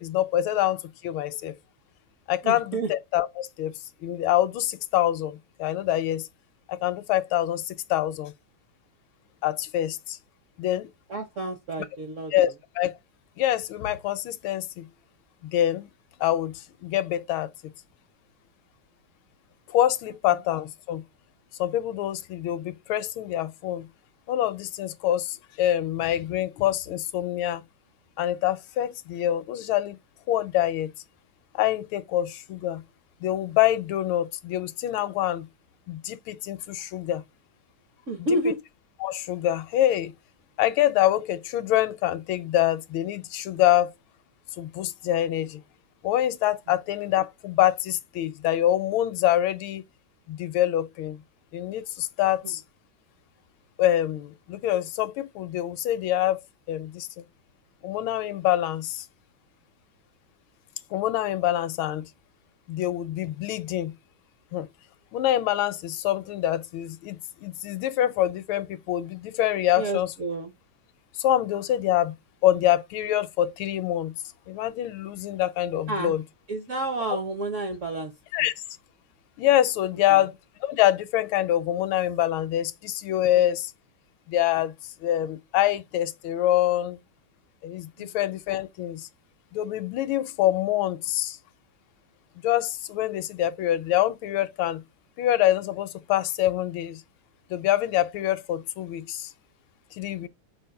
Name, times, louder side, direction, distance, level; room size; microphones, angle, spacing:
voice 1, 0.0-1.5 2.3-3.7 4.0-6.3 6.7-8.3 9.4-10.2 10.6-10.9 12.3-12.5 12.8-13.0 13.4-14.9 15.4-15.9 16.2-17.5 19.7-21.0 21.6-23.9 24.3-27.6 28.2-30.0 30.3-30.9 31.5-32.8 33.2-35.5 35.9-37.2 39.0-40.1 40.6-43.9 44.6-45.6 46.0-49.8 50.3-51.2 51.5-52.6 53.8-56.4 56.7-57.2 57.8-59.0 60.9-62.1 62.7-63.9 64.5-64.7 65.1-70.1 71.2-72.2 72.4-74.1 74.5-76.2 78.3-78.5 79.4-83.7 84.3-84.7 85.0-87.0 87.6-89.1 89.5-91.4 92.4-94.8 95.2-97.0 97.5-99.3 99.9-100.3, left 13 dB, 80° left, 1.4 m, -25 dB
voice 2, 2.4-2.9 11.1-12.3 38.1-38.6 52.4-52.5 69.8-70.5 75.9-76.1 76.5-78.1 78.4-78.5 80.1-80.3 83.3-83.5 88.0-88.1, right 2 dB, 65° right, 0.7 m, -30 dB
4.5 x 4.0 x 5.7 m
omnidirectional pair, 2.3 m